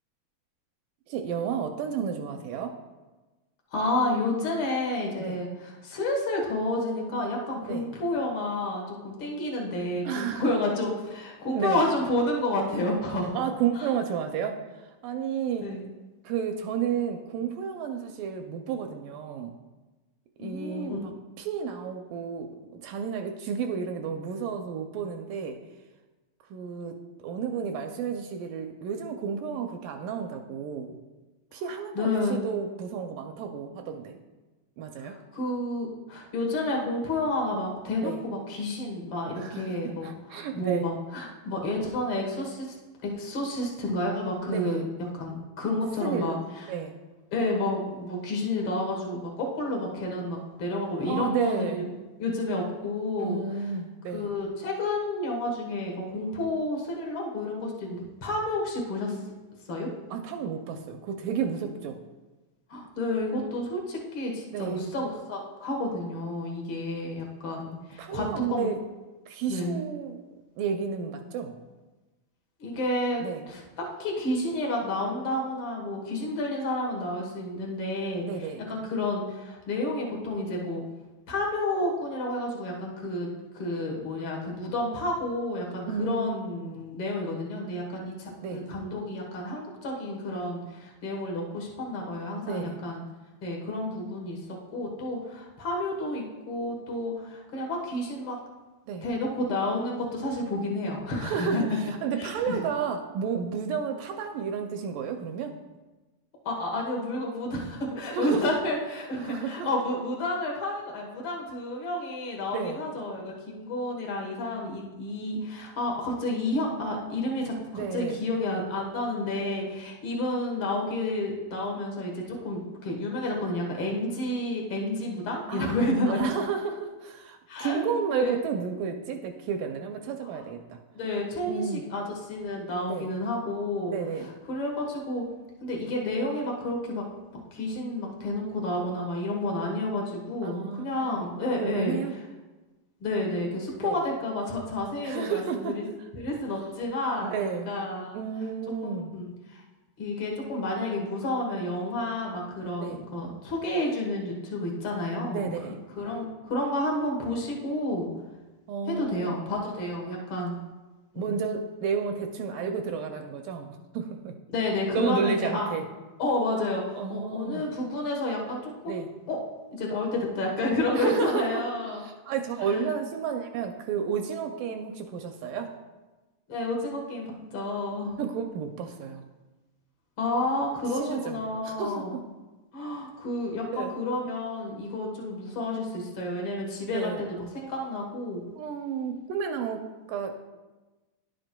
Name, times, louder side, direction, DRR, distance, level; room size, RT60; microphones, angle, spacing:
voice 1, 1.1-2.7 5.2-5.4 7.7-7.9 10.1-10.5 11.5-11.8 13.3-15.7 16.2-19.6 20.4-25.6 26.5-27.0 27.2-31.0 31.5-34.2 34.8-35.2 38.0-38.2 39.4-40.8 44.5-44.9 46.0-46.4 46.7-46.9 51.1-51.9 53.2-54.3 60.1-62.0 64.5-64.9 68.0-68.8 69.3-70.2 70.6-71.6 73.2-73.4 78.2-78.6 85.8-86.4 86.6-86.7 88.4-88.7 92.5-92.8 98.9-99.1 101.2-105.6 108.1-108.6 109.2-109.7 112.5-112.8 117.7-118.2 125.5-130.8 131.5-131.8 132.9-133.1 133.9-134.3 140.4-141.2 141.6-142.1 143.8-144.0 145.0-145.8 147.1-147.7 148.1-149.1 152.8-153.0 155.3-155.8 158.7-159.4 161.2-164.4 164.9-165.8 167.0-167.7 168.9-169.1 171.0-171.6 171.9-175.7 178.2-179.3 180.9-182.2 183.7-184.0 186.9-187.2 188.6-190.4, right 6 dB, 80° right, 5 dB, 2.0 m, -32 dB
voice 2, 3.7-13.4 13.7-13.9 15.6-15.8 20.4-21.0 31.9-32.5 35.0-42.7 43.0-44.8 45.1-46.6 47.3-51.8 52.2-53.4 54.1-59.2 59.7-59.9 62.7-68.7 69.5-69.9 72.6-80.8 81.3-83.3 83.5-93.0 93.4-98.4 99.0-101.6 102.1-102.6 106.4-126.2 127.5-127.8 128.2-128.4 130.9-134.0 134.5-135.3 135.6-137.0 137.3-142.0 143.0-145.8 146.1-148.2 148.8-149.6 150.0-155.5 156.0-158.1 158.9-160.6 161.1-161.3 164.5-165.7 166.2-169.0 169.3-169.4 169.7-172.0 172.7-172.8 176.5-178.2 180.2-182.1 182.7-188.4, left 1 dB, 60° left, -1 dB, 1.3 m, -30 dB
11.0 x 7.7 x 2.2 m, 1.2 s
omnidirectional pair, 4.0 m